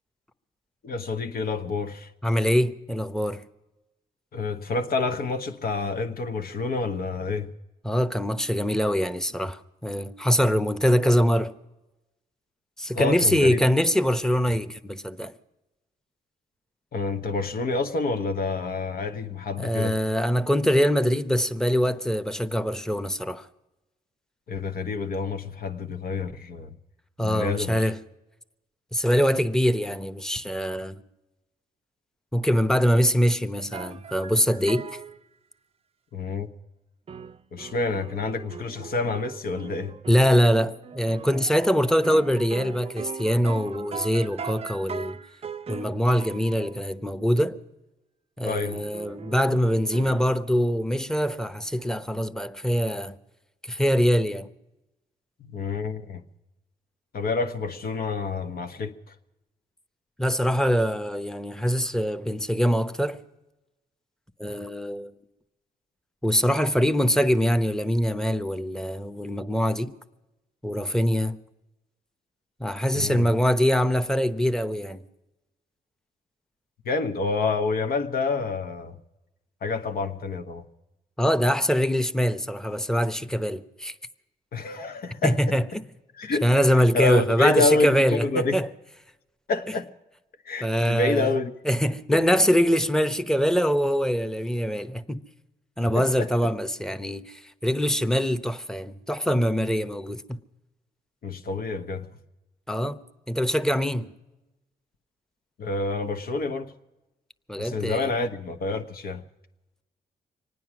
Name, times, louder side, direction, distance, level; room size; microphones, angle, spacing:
voice 1, 0.8-2.1 4.3-7.5 12.9-13.6 16.9-20.0 24.5-26.7 27.2-27.9 36.1-36.5 37.5-40.0 48.4-48.8 55.4-56.2 57.1-59.0 72.9-73.3 76.8-79.0 79.6-80.6 84.5-85.4 86.2-86.5 86.9-88.6 89.5-89.9 90.4-91.6 92.1-92.2 95.9-96.3 101.2-102.1 105.6-106.7 107.6-109.2, left 3 dB, 65° left, 1.2 m, -28 dB
voice 2, 2.2-3.4 7.8-11.5 12.8-15.3 19.6-23.5 27.2-28.0 28.9-31.0 32.3-34.9 40.1-45.2 45.7-47.6 48.4-53.1 53.7-54.5 60.2-63.2 64.4-65.1 66.2-69.9 70.6-71.4 72.6-75.0 81.2-83.9 85.2-85.8 86.4-88.3 88.5-88.7 90.6-91.3 91.6-95.2 95.8-100.4 102.7-104.1 107.5-108.1, equal, 5° left, 0.9 m, -23 dB
sound 1, 33.7-35.2 37.1-46.7 48.4-50.4, right 6 dB, 40° right, 0.5 m, -39 dB
24.5 x 9.5 x 6.1 m
cardioid pair, 65°, 16 cm